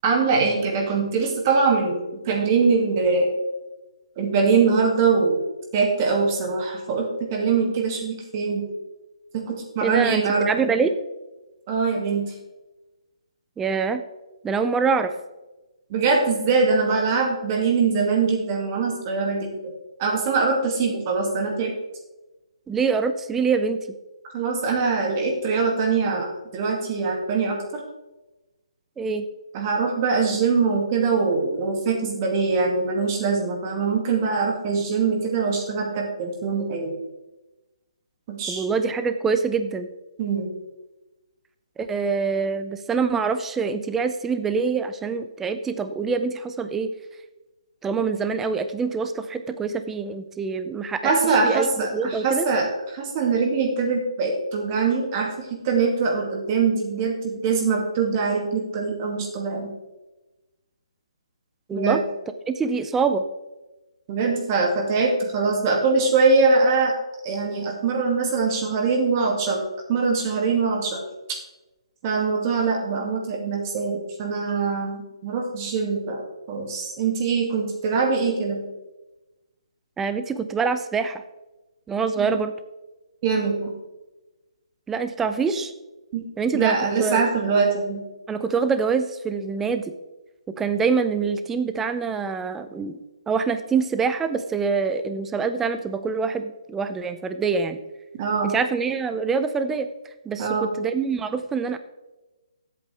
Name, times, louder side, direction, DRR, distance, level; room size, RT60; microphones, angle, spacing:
voice 1, 0.0-3.3 4.2-5.4 5.7-8.7 9.3-10.5 11.7-12.3 15.9-19.5 20.0-21.7 24.3-27.8 29.5-36.9 38.3-38.6 40.2-40.5 51.0-52.7 52.9-59.7 61.7-62.0 64.1-67.0 67.2-71.0 72.0-78.7 82.2-82.4 83.2-83.7 86.1-86.2 86.5-88.0 98.2-98.5 100.4-100.7, right 4 dB, 30° right, 1 dB, 2.4 m, -23 dB
voice 2, 9.8-11.0 13.6-14.0 14.4-15.1 22.7-23.9 29.0-29.2 38.5-39.9 41.8-46.9 47.8-52.5 61.7-62.0 62.5-63.2 80.0-81.2 81.9-82.5 84.9-85.7 86.4-87.2 88.3-89.9 90.5-93.0 93.3-97.8 98.4-99.9 100.3-101.8, right 5 dB, 10° right, 10 dB, 0.5 m, -25 dB
14.5 x 8.4 x 3.4 m, 1.1 s
hypercardioid pair, 160°, 3 cm